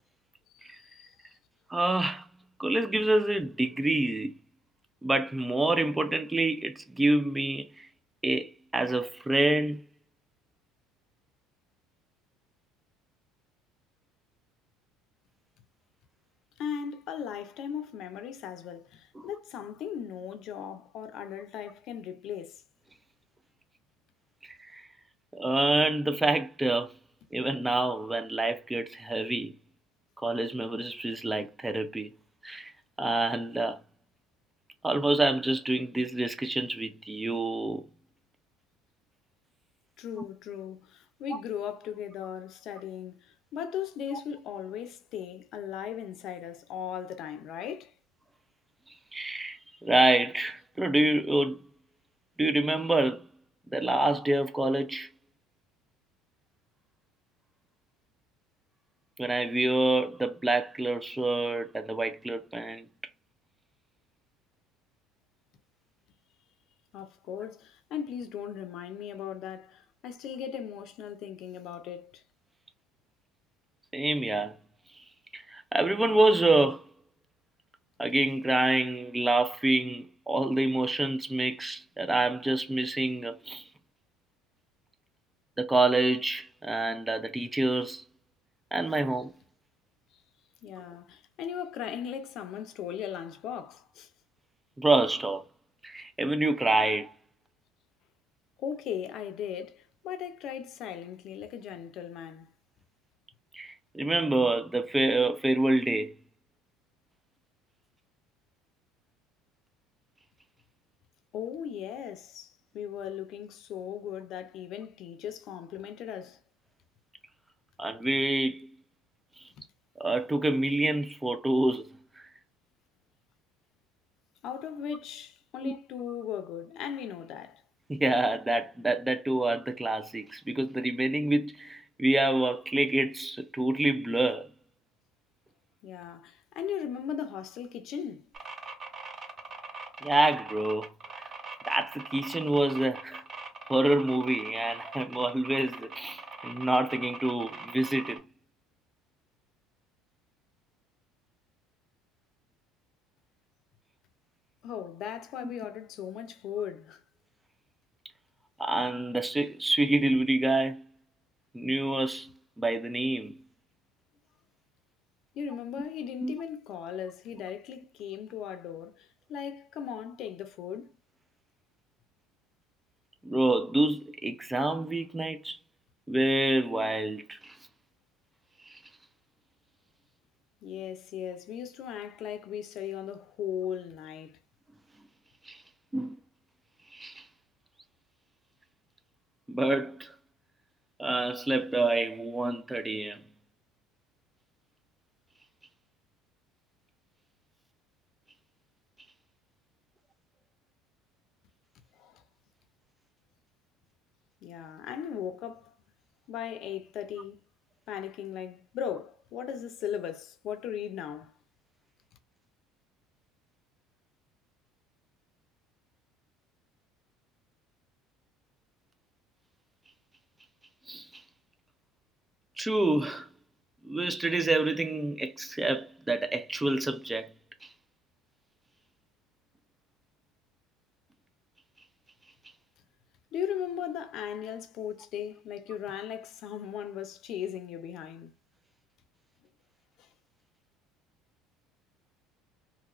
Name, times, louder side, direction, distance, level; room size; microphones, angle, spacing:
voice 1, 0.5-1.4 16.6-22.6 40.0-47.9 66.9-72.2 90.6-94.1 98.6-102.5 111.3-116.4 119.6-119.7 124.4-127.6 135.8-138.3 154.6-157.0 165.3-170.9 180.6-184.4 202.0-202.2 204.4-205.7 206.3-207.4 207.9-211.3 233.3-238.3 240.0-240.1, left 9 dB, 60° left, 0.6 m, -38 dB
voice 2, 1.7-2.2 2.6-4.4 5.0-7.9 8.2-9.8 19.2-19.3 24.4-24.9 25.3-26.9 27.3-29.5 30.2-32.1 32.4-32.7 33.0-33.8 34.8-37.8 49.1-51.6 52.4-53.3 53.7-55.1 59.2-62.8 73.9-74.6 75.3-76.8 78.0-83.6 85.6-88.0 88.7-89.3 94.8-95.4 95.8-97.1 103.5-106.1 117.8-118.7 120.0-122.3 125.6-125.7 127.9-134.5 140.0-140.9 141.7-143.2 143.7-148.2 158.6-160.8 161.5-163.4 166.2-166.3 173.2-175.6 176.1-177.6 178.7-178.8 185.5-185.6 185.9-186.2 186.9-187.3 189.5-190.1 191.0-193.2 220.9-221.1 222.6-223.3 223.8-227.3, right 2 dB, 10° right, 0.4 m, -27 dB
sound 1, 138.3-148.2, right 3 dB, 35° right, 0.9 m, -42 dB
2.8 x 2.4 x 2.9 m
supercardioid pair, 105°, 0 cm